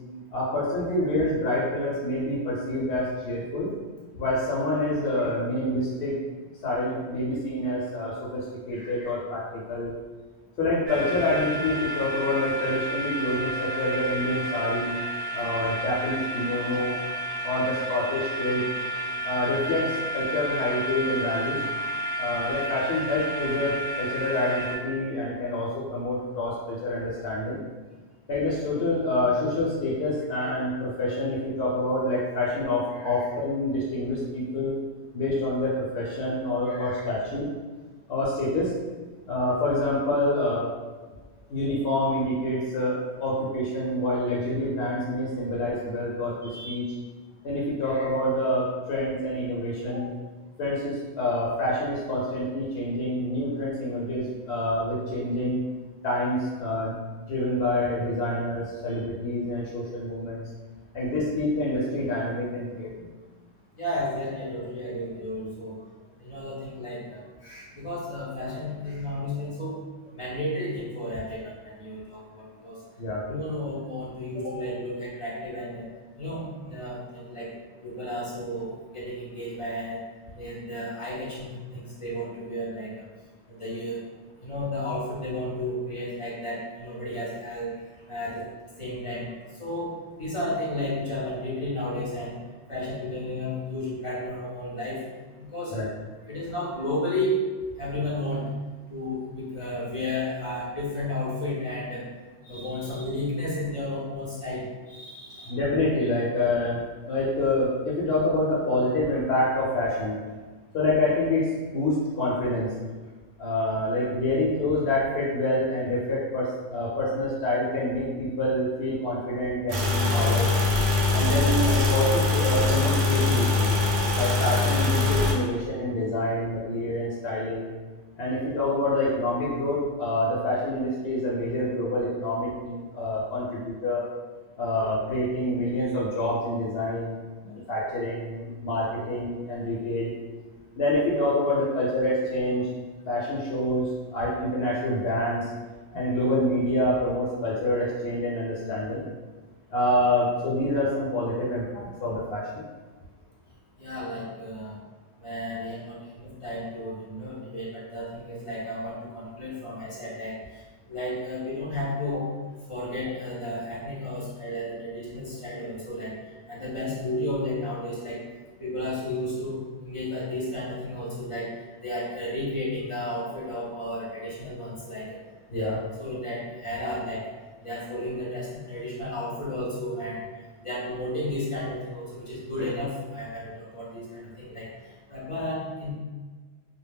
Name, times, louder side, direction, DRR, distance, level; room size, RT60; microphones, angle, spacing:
voice 1, 0.3-3.7 4.2-6.1 6.6-9.9 10.6-15.0 15.3-17.0 17.4-18.6 19.2-21.6 22.2-27.6 28.3-34.8 35.1-37.5 38.1-38.7 39.3-40.7 41.5-46.8 47.4-50.1 50.6-55.6 56.0-56.9 57.3-60.4 60.9-63.1 73.0-73.2 95.7-95.9 105.4-110.2 110.7-112.7 113.4-120.5 121.1-123.7 124.1-127.7 128.2-134.1 134.6-140.1 140.8-142.7 143.1-145.5 145.9-149.0 149.7-152.6 175.5-175.8, left 1 dB, 65° left, -5 dB, 0.8 m, -27 dB
voice 2, 8.7-9.1 16.0-16.1 30.4-30.5 32.9-33.3 36.7-37.1 43.9-44.1 46.4-46.9 47.8-48.1 49.9-50.0 58.9-59.0 63.7-65.8 66.2-69.8 70.1-72.8 73.3-77.6 77.8-80.0 80.3-83.1 83.5-84.0 84.4-87.8 88.1-88.5 88.8-89.3 89.6-92.4 92.7-95.0 95.4-95.9 96.3-97.4 97.8-98.5 98.9-102.1 102.4-105.5 119.2-119.3 153.8-154.8 155.2-162.3 162.7-166.1 166.5-168.2 168.6-175.2 175.5-177.3 177.6-180.2 180.6-185.9, left 1 dB, 40° left, -7 dB, 0.5 m, -33 dB
sound 1, 10.9-24.7, right 1 dB, 40° right, 0.7 m, -31 dB
sound 2, 119.7-125.3, left 3 dB, 70° right, 0.8 m, -23 dB
2.1 x 2.0 x 3.3 m, 1.3 s
omnidirectional pair, 1.2 m